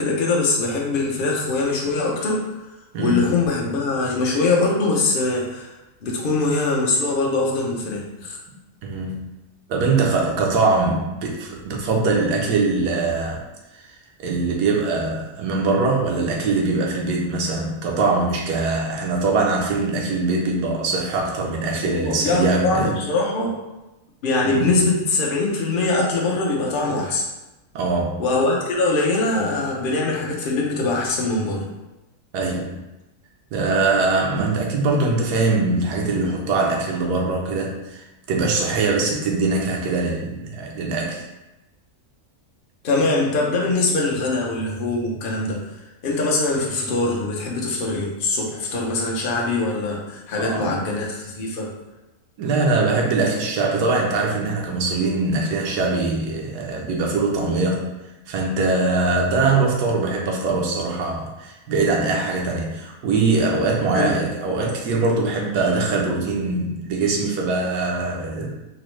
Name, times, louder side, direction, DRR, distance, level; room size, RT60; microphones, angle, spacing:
voice 1, 0.0-2.4 3.0-5.7 6.0-8.4 21.9-23.6 24.2-27.2 28.2-31.7 42.8-45.6 46.0-51.7 63.9-64.2, left 3 dB, 60° left, -3 dB, 0.5 m, -22 dB
voice 2, 2.9-3.3 8.8-9.2 9.7-13.4 13.7-13.9 14.2-22.9 24.5-24.8 27.7-28.2 32.3-32.7 33.5-41.2 50.4-50.7 52.4-57.8 58.3-68.6, right 3 dB, 85° right, -1 dB, 1.2 m, -22 dB
3.8 x 2.0 x 3.1 m, 1.0 s
omnidirectional pair, 1.7 m